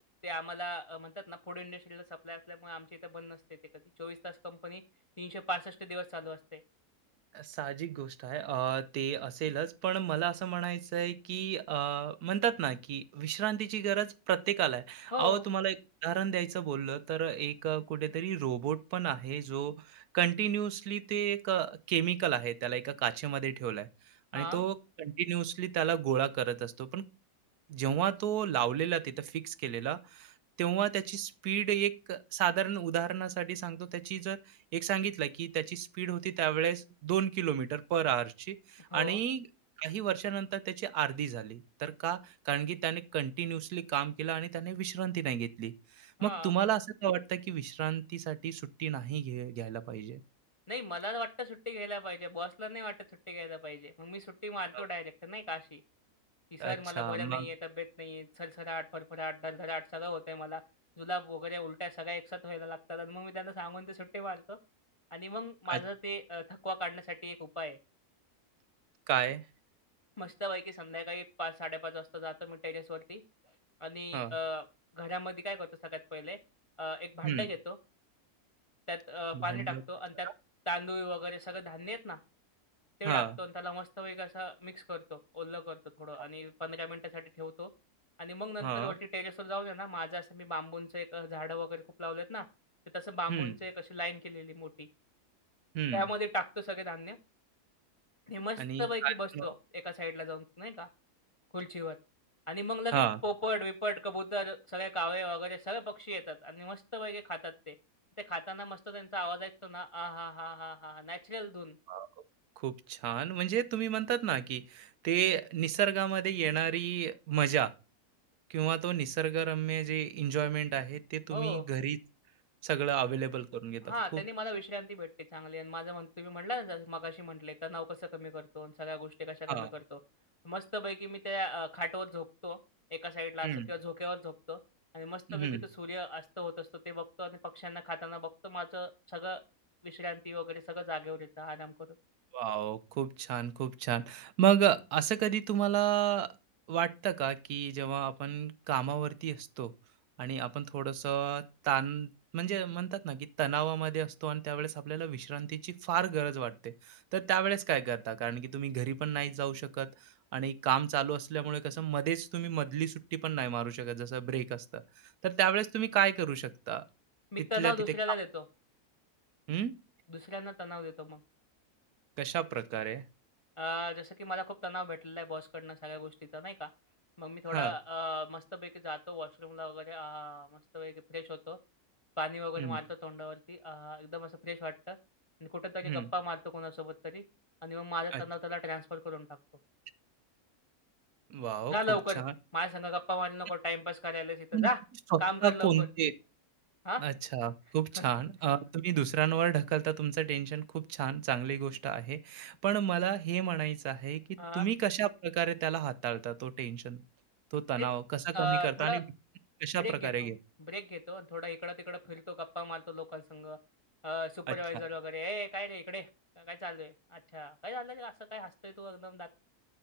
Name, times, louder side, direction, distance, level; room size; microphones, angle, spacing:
voice 1, 0.2-3.4 4.0-4.8 5.2-6.6 15.1-15.4 24.3-24.6 38.9-39.2 46.2-46.5 50.7-53.0 53.3-55.8 56.5-60.6 61.0-64.6 65.1-67.8 70.2-73.2 73.8-74.6 74.9-76.4 76.8-77.8 78.9-80.3 80.7-82.2 83.0-87.7 88.2-92.5 92.9-94.9 95.9-97.2 98.3-99.5 99.8-100.9 101.5-102.0 102.5-107.7 108.3-111.8 121.3-121.7 123.8-130.0 130.4-132.6 132.9-134.6 134.9-139.4 139.8-141.7 167.3-168.4 170.1-171.2 173.6-176.7 177.2-181.6 182.2-185.0 185.4-187.2 187.6-189.3 191.7-192.2 192.5-194.8 195.2-195.7 196.8-197.0 198.0-198.1 204.4-204.7 207.8-207.9 208.3-209.0 209.7-210.1 210.7-213.6 214.0-216.1 216.4-219.4, left 1 dB, 45° left, 0.4 m, -38 dB
voice 2, 7.3-15.8 16.0-23.9 24.3-27.0 27.7-34.4 34.7-39.5 39.8-50.2 54.7-54.8 56.6-57.5 65.7-65.8 69.1-69.4 74.1-74.3 77.2-77.5 79.3-79.8 83.0-83.3 86.2-86.3 88.6-88.9 93.3-93.5 95.7-96.0 98.6-99.5 102.9-103.2 111.9-112.1 112.6-117.7 118.5-122.0 122.6-123.8 124.1-124.2 129.5-129.7 133.4-133.7 135.3-135.6 142.3-146.3 146.7-149.7 150.2-164.8 165.2-166.9 167.4-167.7 169.5-169.7 172.2-173.0 177.5-177.7 182.6-182.8 185.8-186.1 188.1-188.2 191.3-191.7 192.2-192.3 194.5-194.7 195.1-196.1 197.0-204.2 204.5-207.0 207.5-209.0 209.6-210.4 214.5-214.6, right 10 dB, 90° right, 1.2 m, -32 dB
13.0 x 4.4 x 3.9 m
omnidirectional pair, 1.6 m